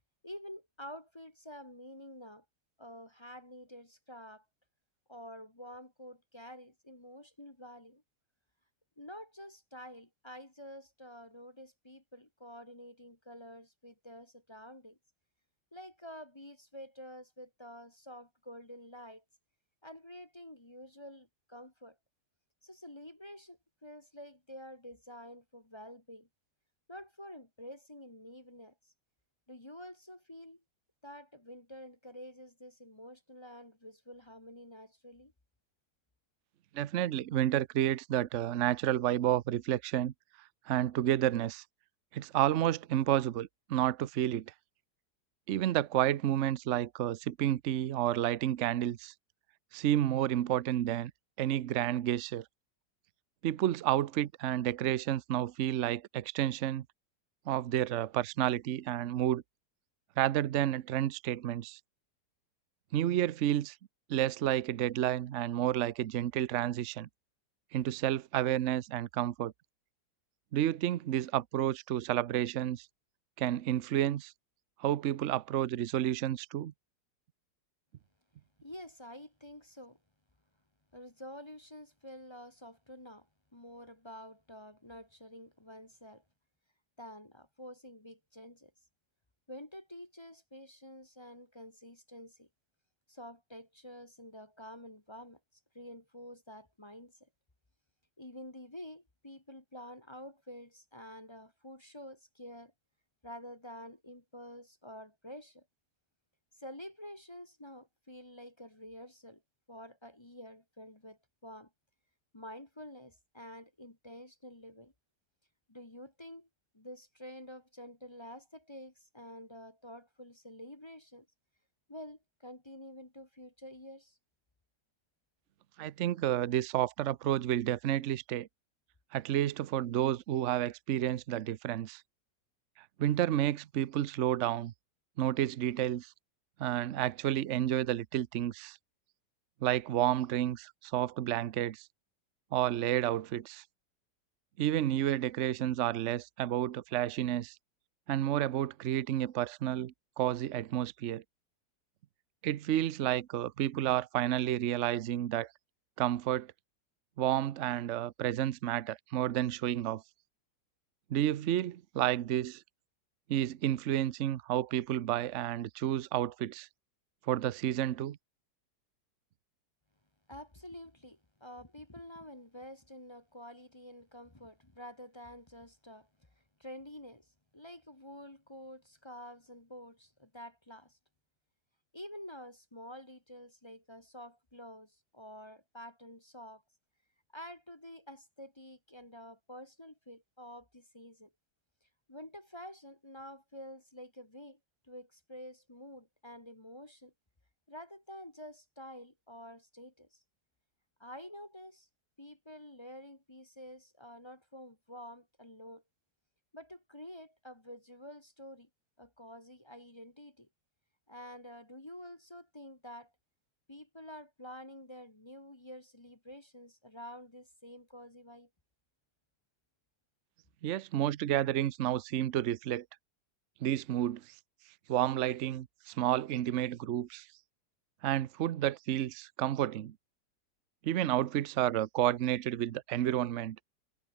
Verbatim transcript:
Even outfits have meaning now. A hand knitted scarf or warm coat carries emotional value. Not just style, I just uh, notice people coordinating colors with their surroundings, like uh, beach sweaters with uh, soft golden lights and creating usual comfort. So, celebration feels like they are designed for well being, not for impressing anyone else. Do you also feel that winter encourages this emotional and visual harmony naturally? Definitely, winter creates that uh, natural vibe of reflection and togetherness. It's almost impossible not to feel it. Even the quiet moments like uh, sipping tea or lighting candles seem more important than any grand gesture. People's outfit and decorations now feel like extension of their uh, personality and mood rather than trend statements. New Year feels less like a deadline and more like a gentle transition into self awareness and comfort. Do you think this approach to celebrations can influence how people approach resolutions too? Yes, I think so. Resolutions feel uh, softer now, more about uh, nurturing oneself than uh, forcing big changes. Winter teaches patience and consistency. Soft textures and the calm environments reinforce that mindset. Even the way people plan outfits and uh, food shows care rather than impulse or pressure. Celebrations now feel like a rehearsal for a year filled with warmth, mindfulness, and intentional living. Do you think this trend of gentle aesthetics and uh, thoughtful celebrations will continue into future years? I think uh, this softer approach will definitely stay, at least for those who have experienced the difference. Winter makes people slow down, notice details, and actually enjoy the little things like warm drinks, soft blankets, or layered outfits. Even New Year decorations are less about flashiness and more about creating a personal, cozy atmosphere. It feels like uh, people are finally realizing that comfort, warmth, and uh, presence matter more than showing off. Do you feel like this is influencing how people buy and choose outfits for the season too? Absolutely. Uh, people now invest in uh, quality and comfort rather than just uh, trendiness, like wool coats, scarves, and boats that last. Even uh, small details like uh, soft gloves or patterned socks add to the aesthetic and uh, personal feel of the season. Winter fashion now feels like a way to express mood and emotion rather than just style or status. I notice people layering pieces uh, not for warmth alone, but to create a visual story, a cozy identity. And uh, do you also think that people are planning their New Year celebrations around this same cozy vibe? Yes, most gatherings now seem to reflect this mood. Warm lighting, small intimate groups, and food that feels comforting. Even outfits are uh, coordinated with the environment,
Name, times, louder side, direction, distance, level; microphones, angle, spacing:
voice 1, 0.2-2.4 2.8-4.4 5.1-8.0 9.0-15.0 15.7-19.2 19.8-22.0 22.6-26.3 26.9-28.9 29.5-30.6 31.0-35.3 78.6-80.0 80.9-86.2 87.0-88.7 89.5-92.5 93.1-97.3 98.2-102.7 103.2-105.6 106.5-109.4 109.7-111.7 112.3-114.9 115.7-116.5 116.7-121.3 121.9-124.2 170.3-176.1 176.6-181.0 181.9-186.6 187.3-191.3 192.1-194.6 194.9-197.1 197.7-200.2 201.0-201.9 202.2-205.8 206.5-208.7 209.0-210.5 211.1-213.1 213.7-218.5, equal, 15° left, 1.4 m, -49 dB
voice 2, 36.7-40.1 40.7-41.6 42.1-44.5 45.5-49.1 49.7-51.1 51.4-52.4 53.4-56.8 57.5-59.4 60.2-61.8 62.9-63.8 64.1-67.1 67.7-69.5 70.5-72.9 73.4-74.3 74.8-76.7 125.8-128.5 129.1-132.0 133.0-134.7 135.2-136.1 136.6-138.8 139.6-141.9 142.5-143.6 144.6-147.5 148.1-151.2 152.4-155.5 156.0-156.5 157.2-160.0 161.1-162.6 163.3-166.7 167.3-168.2 220.6-222.8 223.6-224.3 224.9-227.3 228.0-229.9 230.8-233.6, right 12 dB, 60° right, 0.8 m, -30 dB
omnidirectional pair, 1.9 m